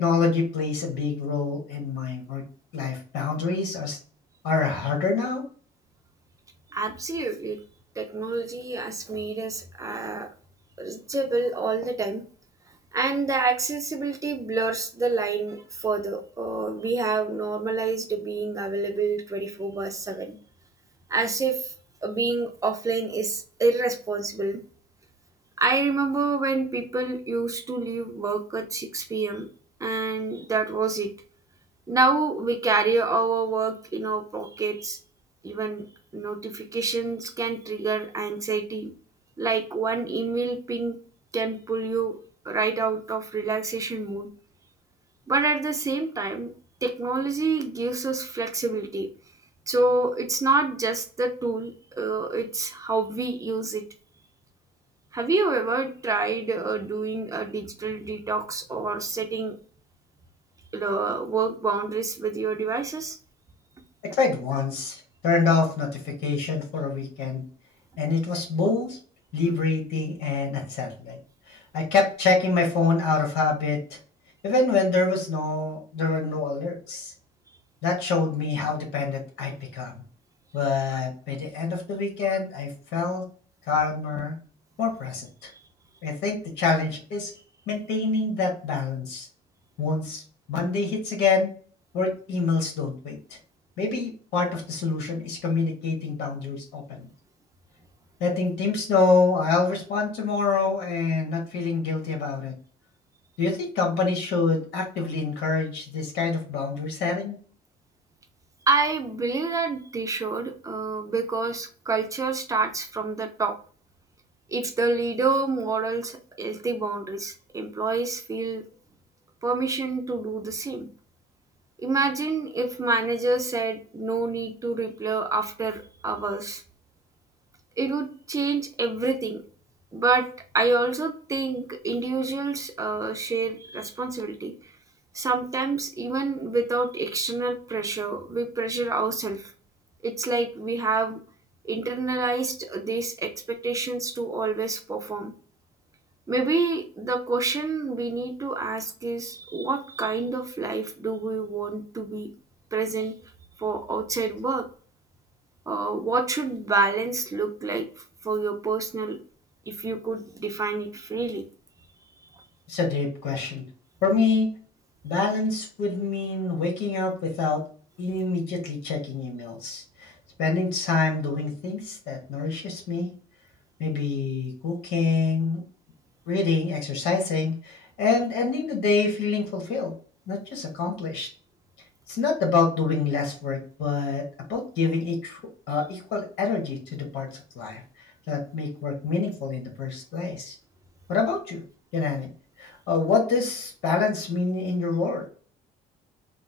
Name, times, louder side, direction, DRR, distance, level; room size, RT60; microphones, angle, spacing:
voice 1, 0.0-2.4 2.7-4.0 4.4-5.4 64.1-67.4 68.0-69.0 69.3-71.2 71.5-74.0 74.4-77.1 77.8-80.0 80.5-83.2 83.7-84.4 84.8-85.5 86.0-87.3 87.7-89.3 89.8-90.2 90.5-91.5 91.9-93.4 93.8-97.1 98.2-102.5 103.4-107.3 162.7-163.6 164.0-164.5 165.0-167.6 168.0-170.1 170.4-173.1 173.8-175.6 176.3-179.9 180.3-181.3 182.1-184.2 184.5-185.4 185.7-187.3 187.5-187.8 188.3-190.6 191.1-191.6 191.9-192.3 192.6-195.2, left 4 dB, 80° left, 1 dB, 1.3 m, -26 dB
voice 2, 6.7-7.6 8.0-10.3 10.8-12.2 12.9-20.4 21.1-21.7 22.0-24.6 25.6-29.5 29.8-31.1 31.9-35.0 35.4-35.9 36.1-38.9 39.4-41.0 41.3-42.2 42.4-44.3 45.3-46.5 46.8-49.1 49.7-53.8 55.1-59.6 60.7-63.2 108.7-113.5 114.5-118.6 119.4-120.9 121.8-126.6 127.8-129.4 129.9-130.3 130.5-134.7 135.1-139.5 140.0-141.2 141.6-145.3 146.3-152.3 152.7-153.1 153.6-154.6 155.7-159.2 159.7-161.4, right 3 dB, 20° right, 5 dB, 0.6 m, -27 dB
3.9 x 2.1 x 2.5 m, 0.42 s
cardioid pair, 110°, 17 cm